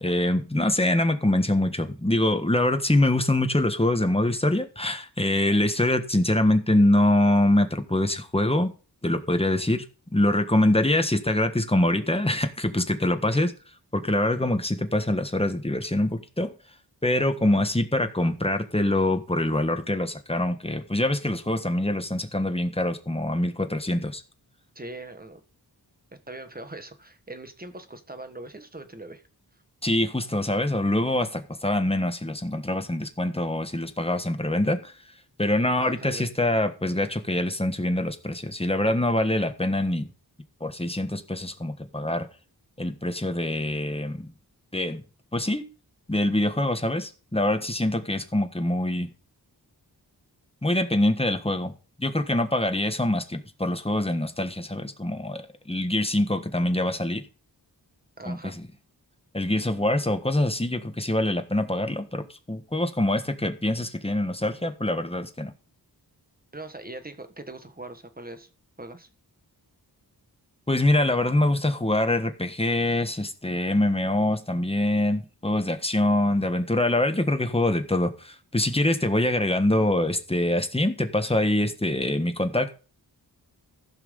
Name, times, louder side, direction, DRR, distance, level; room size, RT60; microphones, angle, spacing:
voice 1, 0.0-8.7 9.0-9.8 10.1-13.5 13.9-16.5 17.0-24.2 29.8-34.9 35.4-40.1 40.6-42.3 42.8-44.3 44.7-45.0 45.3-45.6 46.1-49.1 50.6-51.7 52.0-55.4 55.7-57.2 58.3-58.4 59.3-65.5 70.7-82.7, left 1 dB, 15° left, 7 dB, 1.4 m, -24 dB
voice 2, 24.7-25.4 26.3-29.2 35.8-36.3 58.2-58.6 66.5-68.5 68.8-69.1, right 2 dB, 20° right, 8 dB, 1.5 m, -41 dB
15.0 x 6.0 x 5.3 m, 0.35 s
wide cardioid pair, 90°, 41 cm